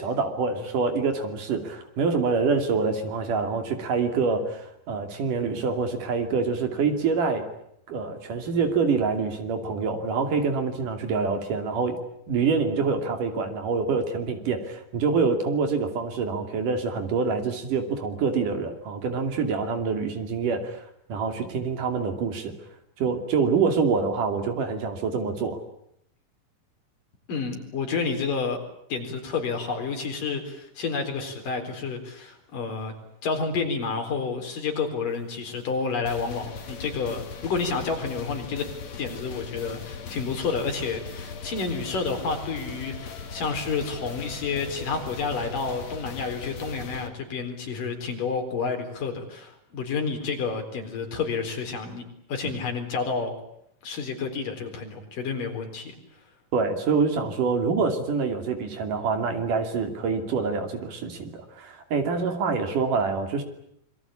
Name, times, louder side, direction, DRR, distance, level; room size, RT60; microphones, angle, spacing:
voice 1, 0.0-7.4 7.9-12.0 12.3-20.8 21.1-22.5 23.0-25.6 56.5-63.4, right 5 dB, 70° right, 6 dB, 4.3 m, -26 dB
voice 2, 27.3-28.6 28.9-32.9 33.2-38.7 39.0-52.0 52.3-53.3 53.8-55.9, left 5 dB, 75° left, 4 dB, 5.8 m, -30 dB
sound 1, 36.1-47.1, left 5 dB, 55° left, 3.3 m, -39 dB
27.0 x 23.5 x 8.7 m, 0.74 s
omnidirectional pair, 3.9 m